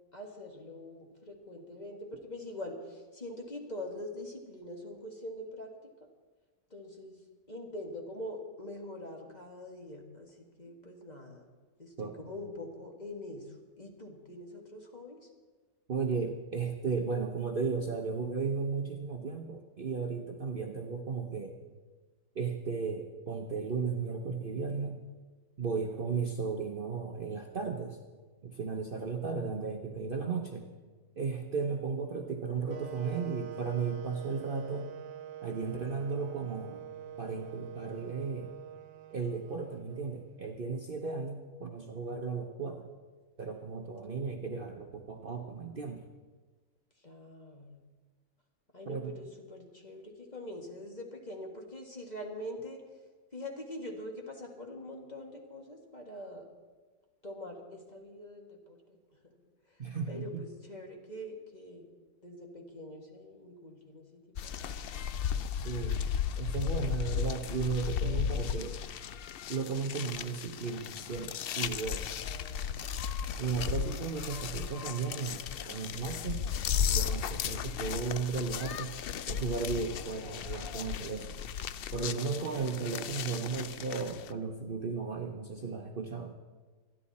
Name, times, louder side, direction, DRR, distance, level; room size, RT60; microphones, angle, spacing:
voice 1, 0.1-5.7 6.7-7.2 7.5-11.5 11.8-15.3 25.7-26.2 47.0-47.8 48.7-52.8 53.3-56.5 57.2-59.0 59.2-59.4 59.7-61.9 62.2-64.9 72.2-73.0 82.0-82.6, left 1 dB, 30° left, 1 dB, 1.9 m, -44 dB
voice 2, 15.9-21.6 22.3-25.0 25.6-28.0 28.4-30.7 31.2-34.9 35.4-36.8 37.2-38.5 39.1-42.9 43.4-46.0 48.9-49.1 59.8-60.5 65.5-66.0 66.4-68.8 69.5-72.1 73.4-76.5 76.9-79.0 79.3-81.4 81.9-86.4, right 5 dB, 40° right, 3 dB, 0.9 m, -35 dB
sound 1, 32.7-40.7, right 7 dB, 80° right, 1.2 m, -45 dB
Ice skating in Annen, 64.4-84.3, left 8 dB, 80° left, 0.5 m, -35 dB
26.0 x 10.5 x 4.2 m, 1.3 s
omnidirectional pair, 1.6 m